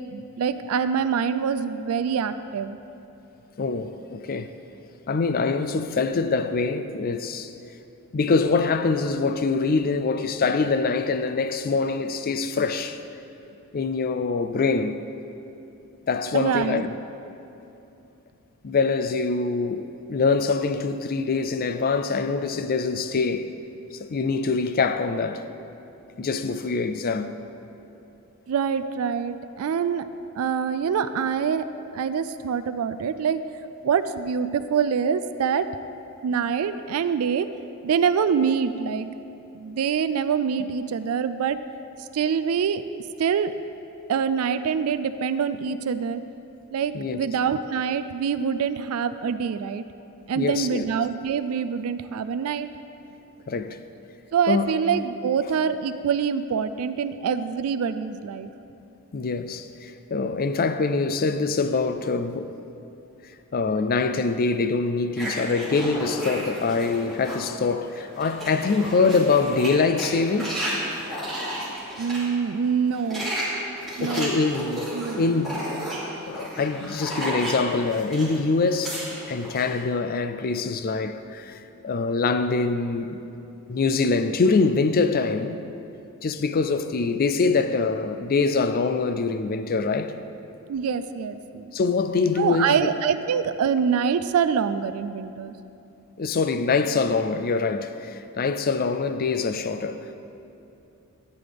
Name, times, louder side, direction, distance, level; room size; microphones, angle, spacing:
voice 1, 0.0-2.8 16.3-16.8 28.5-30.0 30.4-31.7 31.9-33.4 33.8-35.7 36.2-37.5 37.8-39.1 39.5-41.6 42.0-42.8 43.2-43.5 44.1-46.2 46.7-49.8 50.3-52.7 54.3-58.5 72.0-73.3 74.0-74.3 74.9-75.4 90.7-91.7 92.4-95.5, right 7 dB, 70° right, 0.3 m, -25 dB
voice 2, 3.6-4.5 5.1-7.5 8.1-13.0 13.7-15.0 16.1-17.0 18.6-23.5 24.0-25.5 26.2-27.3 46.9-47.2 50.4-50.8 53.5-53.8 54.5-54.7 59.1-62.6 63.5-70.5 74.0-74.9 75.2-75.7 76.3-83.2 83.7-85.5 86.2-90.1 91.7-92.9 96.2-100.1, left 4 dB, 40° left, 0.4 m, -24 dB
sound 1, 65.2-67.5 67.9-72.3 72.8-78.4 78.6-79.7, equal, ahead, 2.7 m, -32 dB
13.5 x 8.4 x 3.5 m
head